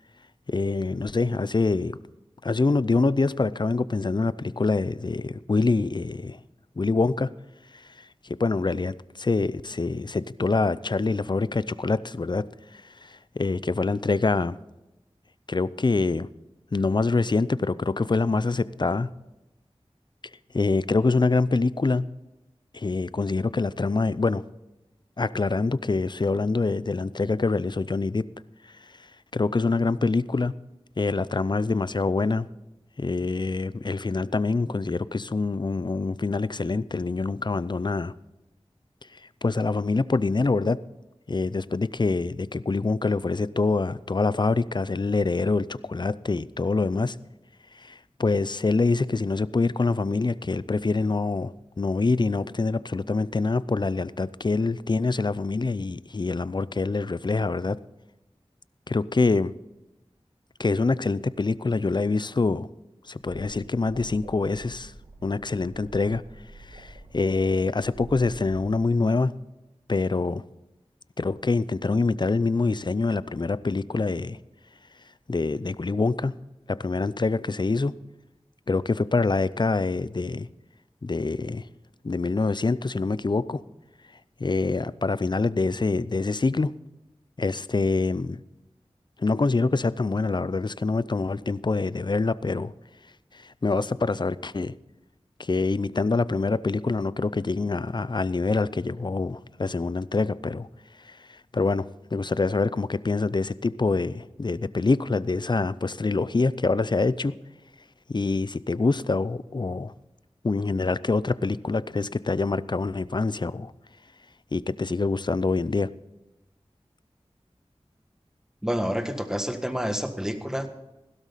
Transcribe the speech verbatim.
Eh, no sé, hace, hace unos, de unos días para acá vengo pensando en la película de, de Willy, eh, Willy Wonka, que bueno, en realidad se, se, se titula Charlie y la fábrica de chocolates, ¿verdad? Eh, que fue la entrega, creo que no más reciente, pero creo que fue la más aceptada. Eh, creo que es una gran película. Eh, considero que la trama, de- bueno, aclarando que estoy hablando de, de la entrega que realizó Johnny Depp, creo que es una gran película. Eh, la trama es demasiado buena. Eh, el final también considero que es un, un- un final excelente. El niño nunca abandona pues a la familia por dinero, ¿verdad? Eh, después de que, de que Willy Wonka le ofrece todo a toda la fábrica, ser el heredero del chocolate y todo lo demás, pues él le dice que si no se puede ir con la familia, que él prefiere no, no ir y no obtener absolutamente nada por la lealtad que él tiene hacia la familia y, y el amor que él les refleja, ¿verdad? Creo que, que es una excelente película, yo la he visto, se podría decir que más de cinco veces, una excelente entrega. Eh, hace poco se estrenó una muy nueva, pero creo que intentaron imitar el mismo diseño de la primera película de, de, de Willy Wonka, la primera entrega que se hizo. Creo que fue para la década de, de, de, de mil novecientos, si no me equivoco, eh, para finales de ese, de ese siglo. Este, no considero que sea tan buena, la verdad es que no me he tomado el tiempo de, de verla, pero me basta para saber que, que imitando a la primera película no creo que lleguen a- a- al nivel al que llegó la segunda entrega, pero, pero bueno, me gustaría saber cómo qué piensas de ese tipo de, de, de películas, de esa pues trilogía que ahora se ha hecho y si te gusta o, o, o en general qué otra película crees que te haya marcado en la infancia o, y que te siga gustando hoy en día. Bueno, ahora que tocaste el tema de esta película,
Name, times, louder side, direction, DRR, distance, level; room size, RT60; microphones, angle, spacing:
voice 1, 0.5-2.0 2.4-6.4 6.8-7.3 7.7-12.5 12.7-14.6 15.5-16.3 16.7-19.1 20.5-22.0 22.7-24.4 25.2-28.2 28.8-28.9 29.3-30.5 31.0-32.5 33.0-38.1 39.4-40.8 41.3-47.2 47.7-57.8 58.9-59.5 60.6-62.7 63.1-64.9 65.2-66.2 66.6-69.3 69.9-70.4 71.2-74.4 75.3-76.3 76.7-77.9 78.7-80.5 81.0-81.6 82.0-83.6 84.4-86.7 87.4-88.4 89.2-92.7 93.3-94.7 95.4-100.7 101.0-107.3 108.1-109.9 110.4-113.7 114.5-115.9, left 3 dB, 40° left, 17 dB, 0.5 m, -25 dB
sound 1, 63.2-68.7, right 1 dB, 90° right, 2.0 m, -46 dB
voice 2, 118.6-120.7, equal, 5° right, 7 dB, 1.6 m, -28 dB
16.0 x 12.5 x 4.1 m, 0.98 s
wide cardioid pair, 40°, 11 cm